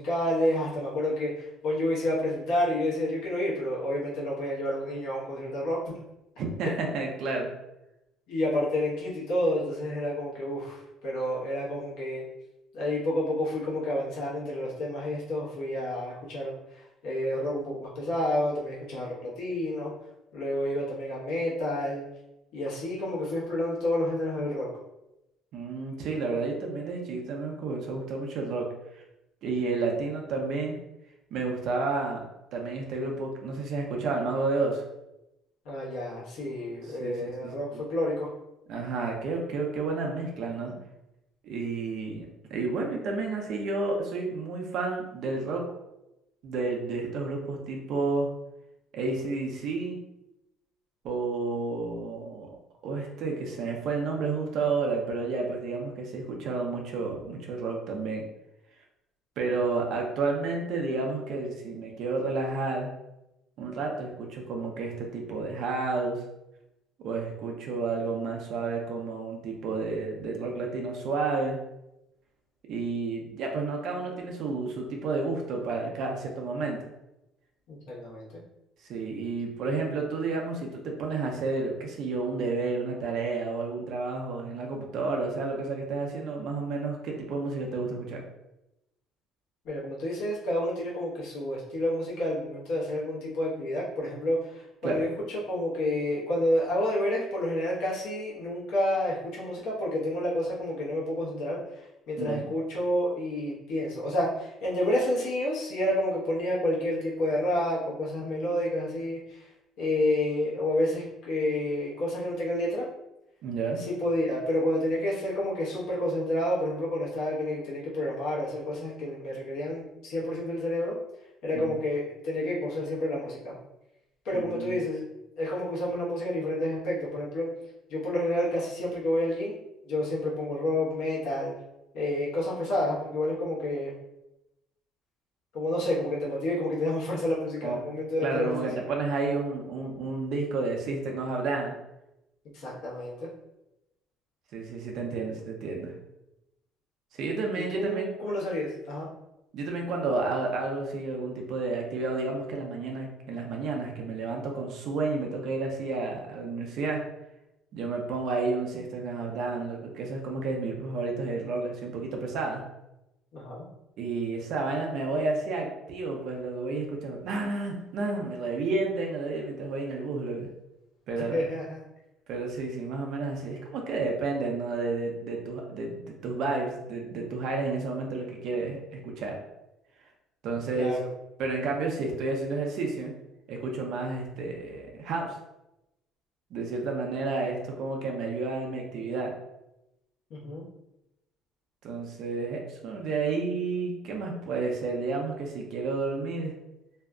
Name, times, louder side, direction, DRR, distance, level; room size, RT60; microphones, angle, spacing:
voice 1, 0.0-5.8 6.6-6.7 8.3-12.2 12.7-19.9 20.3-22.0 22.5-24.7 35.6-38.3 40.7-40.8 77.7-78.4 89.6-109.5 109.8-112.9 113.8-120.9 121.4-123.5 124.2-125.0 125.4-127.5 127.9-129.5 129.8-131.5 131.9-133.9 135.5-138.7 142.5-143.3 147.5-149.1 163.3-163.7 171.2-171.8 180.7-181.1 190.3-190.6, left 1 dB, 75° left, -5 dB, 1.0 m, -29 dB
voice 2, 6.4-7.5 25.5-28.7 28.9-29.0 29.4-30.8 31.3-32.2 32.5-34.8 37.0-37.8 38.7-40.7 41.4-45.6 46.4-48.3 48.9-50.0 51.0-52.6 52.8-58.2 59.4-62.9 63.6-66.2 67.0-71.6 72.7-76.8 78.9-88.2 94.8-95.0 102.2-102.5 113.4-113.8 121.5-121.8 124.3-124.8 137.6-137.8 138.2-141.7 144.5-145.9 147.1-148.1 149.5-157.0 157.7-162.6 164.0-170.5 171.1-171.4 172.3-179.4 180.4-181.0 181.4-183.1 183.5-185.4 186.5-189.3 191.8-196.5, right 3 dB, 60° right, 1 dB, 0.5 m, -31 dB
2.6 x 2.3 x 2.2 m, 0.91 s
cardioid pair, 145°, 0 cm